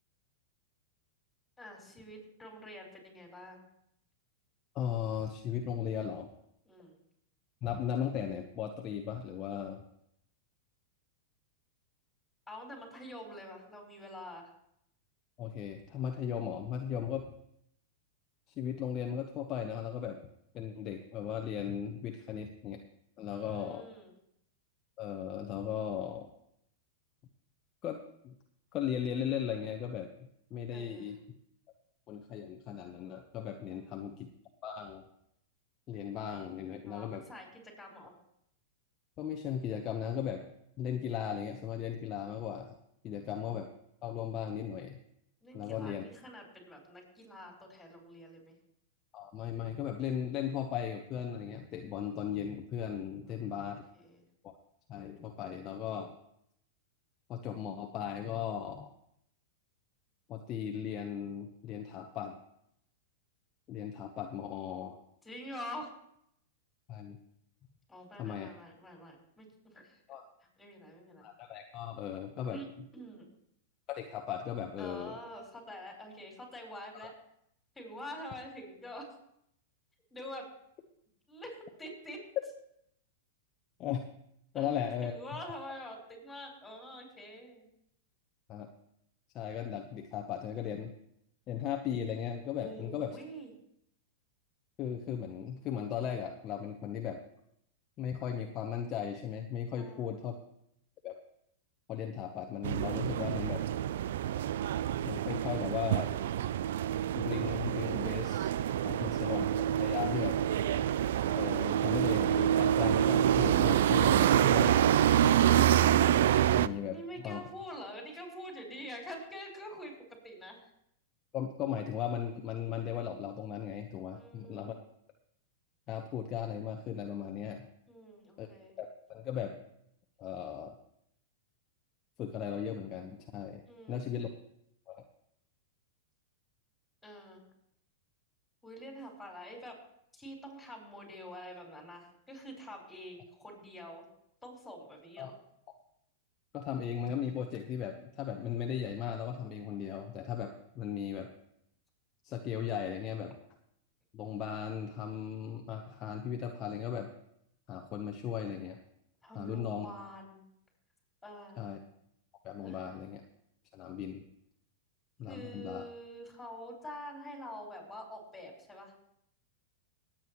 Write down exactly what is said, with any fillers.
อ่าชีวิตโรงเรียนเป็นยังไงบ้างเอ่อชีวิตโรงเรียนเหรออืมนับนับตั้งแต่ไหนปอตรีปะหรือว่าเอาตั้งแต่มัธยมเลยปะเรามีเวลาโอเคถ้ามัธยมเหรอมัธยมก็ชีวิตโรงเรียนมันก็ทั่วไปนะแล้วก็แบบเป็นเด็กแบบว่าเรียนวิทย์คณิตอย่างเงี้ยแล้วอืก็มเออแล้วก็ก็ก็เรียนเรียนเล่นๆอะไรเงี้ยก็แบบไม่เอได้อคนขยันขนาดนั้นนะก็แบบเน้นทำกิจกรรมบ้างเรียนบ้างอย่างเงี้ยอ๋อแล้วก็แบบ สายกิจกรรมเหรอก็ไม่เชิงกิจกรรมนะก็แบบเล่นกีฬาอะไรเงี้ยสมมติเล่นกีฬามากกว่ากิจกรรมก็แบบเข้าร่วมบ้างนิดหน่อยเล่นกีฬาแล้วก็เรียนนี่ขนาดเป็นแบบนักกีฬาตัวแทนโรงเรียนเลยไหมอ๋อไม่ไม่ก็แบบเล่นเล่นทั่วไปกับเพื่อนอะไรเงี้ยเตะบอลตอนเย็นกับเพื่อนเล่นบาสโอเคใช่ทั่วไปแล้วก็พอจบมปลายก็พอตรีเรียนเรียนถาปัตย์เรียนถาปัตย์มอจริงเหรอใช่อ๋อไม่ไม่ไม่ทำไมอ่ะไม่ไม่ไม่ไม่ก็ไม่มีอะไรไม่มีอะไร นั่นแหละก็เออก็แบบ ก็เด็กถาปัตย์ก็แบบเออ๋ออเข้าใจแล้วโอเคเข้าใจวายแล้วถึงว่าทำไมถึงก็ดูแบบติดติด เออก็นั่นแหละเออ ถึงว่าทำไมแบบติดมากอ๋อโอเคอ่าใช่ก็ดักเด็กสถาปัตย์ใช่ไหมก็เรียนเรียนห้าปีอะไรเงี้ยก็แบบมันก็แบบโอ้ยคือคือเหมือนคือเหมือนตอนแรกอะเราเป็นคนที่แบบไม่ค่อยมีความมั่นใจใช่ไหมไม่ค่อยพูดเท่าแต่แบบพอเรียนสถาปัตย์มันเรารู้สึกว่ามันแบบว่าว่าไม่ค่อยแบบว่า bring bring base มันสมองพยายามที่แบบเย่เออทำให้ตัวเองมั่นใจในการพูดมีแบบๆนี่ไม่กบาง ล้าพูดเหรอนี่ก็พูดอยู่ดีอะก็ก็ก็คุยปกตินะก็ก็หมายถึงว่ามันมันมันได้ว่าเราเราตรงนั้นไงถูกไหมอืเราก็มกล้าพูดกล้าอะไรมากขึ้นอะไรประมาณเนี้ยอืมโอเออเคแบบมันก็แบบเอ่อฝึกอะไรเราเยอะเหมือนกันใช่อืมแล้วชีวิตเราเอออุ้ยเรียนถาปัตย์อะไรแบบที่ต้องทำโมเดลอะไรแบบนั้นนะก็คือทำเองคนเดียวต้องส่งแบบนี้เหรอก็ก็ทำเองมันก็มีโปรเจกต์ที่แบบถ้าแบบมันไม่ได้ใหญ่มากเราก็ทำเองคนเดียวแต่ถ้าแบบมันมีแบบสเกลใหญ่อะไรเงี้ยแบบโรงพยาบาลทำอาคารพิพิธภัณฑ์อะไรก็แบบหาคนมาช่วยอะไรเงี้ยหาทำโรรุ่นน้องงพยาบาลเอใช่อออกแบบโรงพยาบาลอะไรเงี้ยสนามบินบลาคือบลาบลา เขาจ้างให้เราแบบว่าออกแบบใช่ปะ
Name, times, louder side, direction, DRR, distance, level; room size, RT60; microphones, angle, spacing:
voice 1, 1.6-3.6 6.6-6.9 12.5-14.5 23.3-24.1 30.7-31.1 33.7-34.1 36.8-38.1 43.1-43.2 45.4-48.5 53.3-54.2 65.2-65.9 67.9-70.0 70.6-71.3 72.5-72.6 72.9-73.2 74.8-77.2 77.7-79.1 80.1-80.5 81.3-82.2 84.5-87.7 92.6-93.5 99.8-100.2 116.9-119.9 120.2-120.6 124.1-124.7 127.9-128.7 133.7-134.1 137.0-137.4 138.6-139.8 140.1-144.0 144.4-145.3 159.2-160.4 161.2-161.7 162.6-162.9 165.3-168.9, equal, 10° left, 0 dB, 4.6 m, -46 dB
voice 2, 4.7-6.3 7.6-9.8 15.4-17.3 18.6-20.2 20.5-22.8 23.2-23.9 25.0-26.3 27.8-28.4 28.7-31.2 32.1-34.3 34.6-35.0 35.9-37.2 39.2-40.5 40.8-42.8 43.0-43.7 44.0-45.0 45.5-46.0 49.1-53.8 54.4-54.5 54.9-56.1 57.3-58.9 60.3-62.4 63.7-65.0 66.9-67.2 68.2-68.5 70.1-70.2 71.2-72.8 73.9-75.1 83.8-84.0 84.5-85.1 88.5-88.7 89.3-90.9 91.5-93.2 94.8-97.2 98.0-100.3 101.0-101.2 101.9-103.7 105.0-106.1 107.1-108.5 108.8-109.5 109.8-110.4 111.4-114.7 115.6-115.8 116.5-117.4 121.3-124.7 125.9-127.7 128.4-128.5 128.8-129.5 130.2-130.7 132.2-133.6 133.9-134.3 134.9-135.0 145.2-145.3 146.5-151.3 152.2-153.3 154.1-157.1 157.7-158.8 159.3-159.9 161.6-161.8 162.4-163.2 163.7-164.2 165.2-165.8, left 9 dB, 35° left, 3 dB, 1.0 m, -37 dB
sound 1, 102.6-116.7, right 10 dB, 70° right, 0.4 m, -27 dB
20.0 x 8.8 x 3.1 m, 0.75 s
hypercardioid pair, 115°, 0 cm